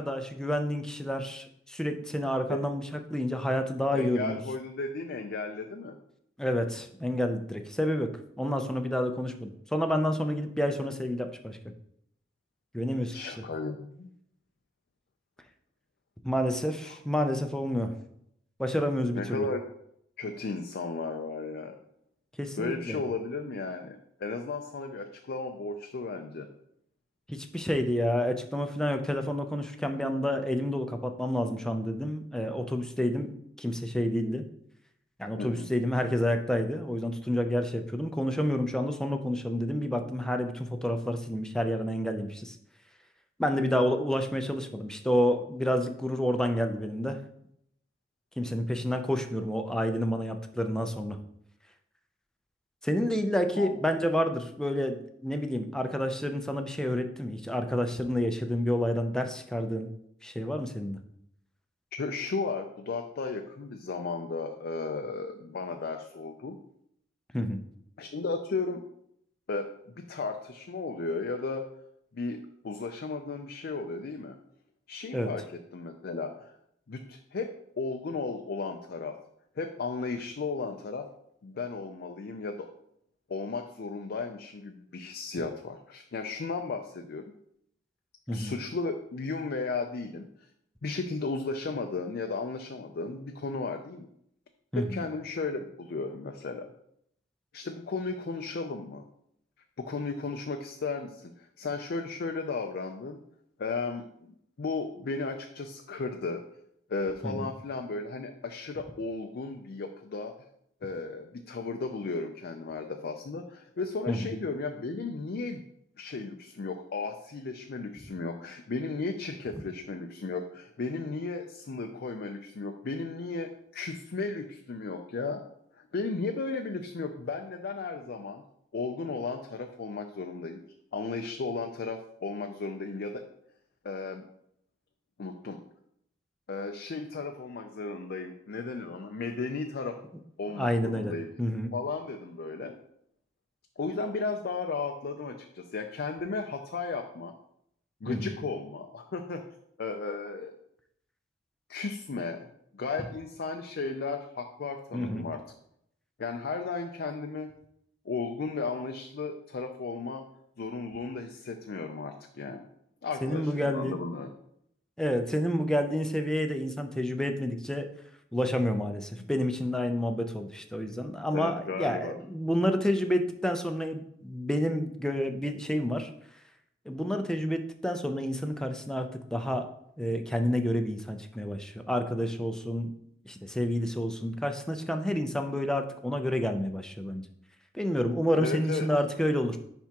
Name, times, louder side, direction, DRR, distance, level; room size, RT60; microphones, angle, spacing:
voice 1, 0.0-2.8 3.1-4.4 6.4-11.6 12.7-13.1 16.2-17.9 18.6-19.4 22.4-23.0 27.3-34.4 35.2-42.6 43.4-47.2 48.4-51.2 52.8-59.9 60.2-61.0 67.3-67.6 75.1-75.3 88.3-88.6 94.7-95.0 107.2-107.5 114.1-114.3 140.6-141.1 141.4-141.7 148.1-148.4 154.9-155.2 163.2-164.0 165.0-167.9 168.3-176.1 176.9-179.7 180.0-182.9 183.2-187.2 187.7-189.6, equal, 5° left, 6 dB, 0.5 m, -29 dB
voice 2, 3.9-6.0 13.1-14.1 16.8-17.0 19.2-19.6 20.2-21.8 22.6-26.5 35.4-35.7 53.6-53.8 61.9-66.6 68.0-68.8 69.5-69.7 70.0-71.7 72.1-74.4 74.9-76.5 76.9-77.5 77.8-79.1 79.6-81.1 81.4-82.7 83.3-87.2 88.3-90.3 90.8-94.1 94.7-96.7 97.5-99.0 99.8-103.2 103.6-106.4 106.9-110.3 110.8-115.6 116.0-125.4 125.7-128.4 128.7-130.6 130.9-133.2 133.8-134.2 135.2-135.6 136.5-140.0 140.4-141.3 141.7-142.7 143.8-147.3 148.0-149.4 149.8-150.5 151.7-152.5 152.7-155.4 156.2-157.5 158.1-160.2 160.6-162.6 163.0-164.3 171.3-172.1 188.4-188.9, left 4 dB, 55° left, 4 dB, 0.4 m, -35 dB
10.0 x 3.5 x 2.9 m, 0.72 s
head